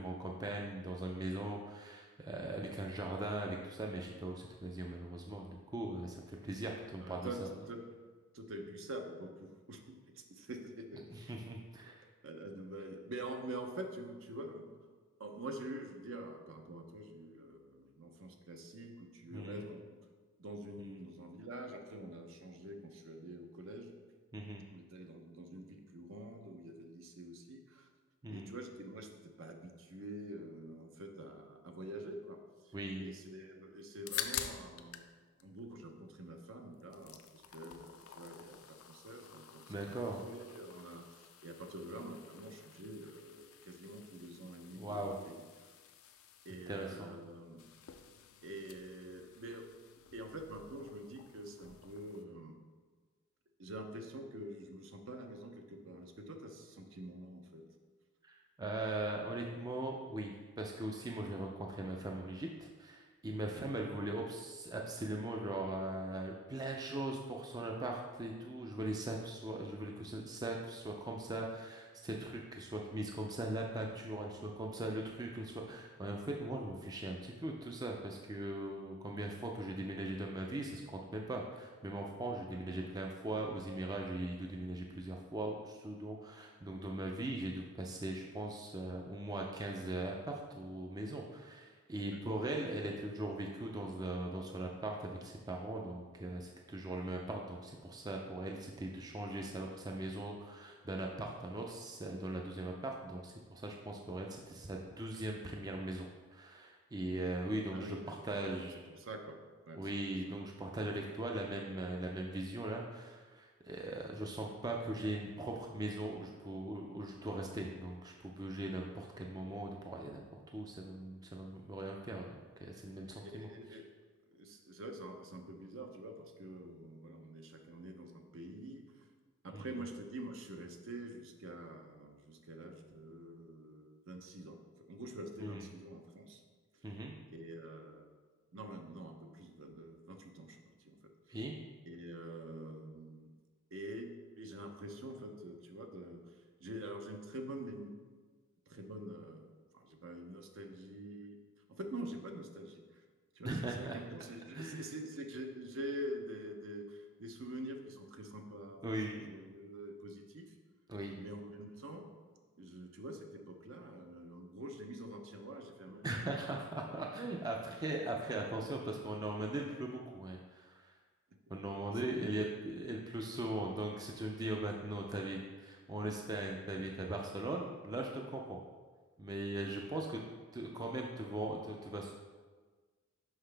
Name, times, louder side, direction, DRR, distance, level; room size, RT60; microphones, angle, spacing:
voice 1, 0.0-7.5 11.1-12.0 19.3-19.7 24.3-24.6 28.2-28.5 32.7-33.1 39.7-40.2 44.7-45.2 46.7-47.1 58.2-108.8 109.8-123.5 129.5-129.7 135.4-135.6 136.8-137.1 141.3-141.6 153.4-154.0 154.5-154.8 158.8-159.2 160.9-161.1 166.0-170.9 171.5-178.6 179.2-180.2 180.5-182.1, right 1 dB, 20° right, 1 dB, 0.4 m, -40 dB
voice 2, 7.0-7.9 8.3-11.4 11.8-11.9 12.2-14.8 15.2-19.8 20.4-23.9 24.7-27.9 28.3-32.4 32.6-32.7 33.0-35.1 35.4-39.9 40.2-45.7 46.4-47.6 48.4-49.7 50.1-52.6 53.6-57.6 63.5-63.7 82.5-82.6 83.3-83.4 92.1-92.2 107.7-109.4 109.7-109.9 123.2-123.9 124.3-129.1 129.4-136.4 137.3-138.1 138.5-141.0 141.3-141.4 141.9-143.3 143.7-146.3 146.6-148.0 148.7-149.5 149.7-151.4 151.7-153.0 153.3-160.5 161.2-162.1 162.6-166.7 171.9-172.1 179.9-180.2, right 1 dB, 65° right, 5 dB, 0.6 m, -47 dB
sound 1, 33.8-35.1 35.4-36.4 36.7-52.2, left 10 dB, 75° left, 0.4 m, -49 dB
5.7 x 5.6 x 3.3 m, 1.4 s
head